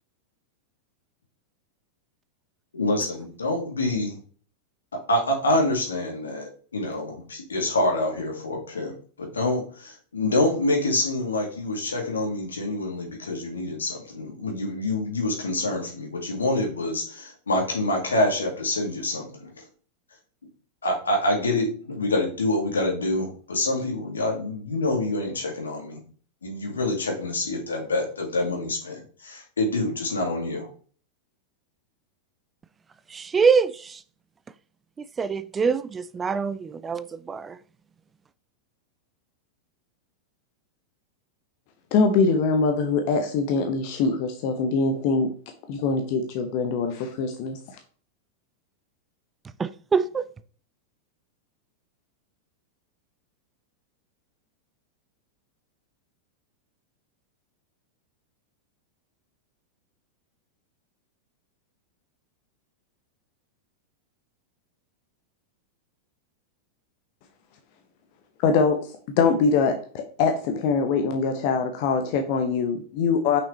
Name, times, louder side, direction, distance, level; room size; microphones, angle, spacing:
voice 1, 2.7-4.2 5.1-19.5 20.8-26.0 26.4-30.7, left 2 dB, 70° left, 2.1 m, -26 dB
voice 2, 33.1-34.0 35.2-37.6 49.6-50.2, right 5 dB, 20° right, 0.4 m, -24 dB
voice 3, 41.9-45.3 45.7-47.6 68.4-73.4, left 4 dB, 45° left, 0.8 m, -23 dB
6.1 x 5.8 x 3.2 m
figure-of-eight pair, 90°, 0 cm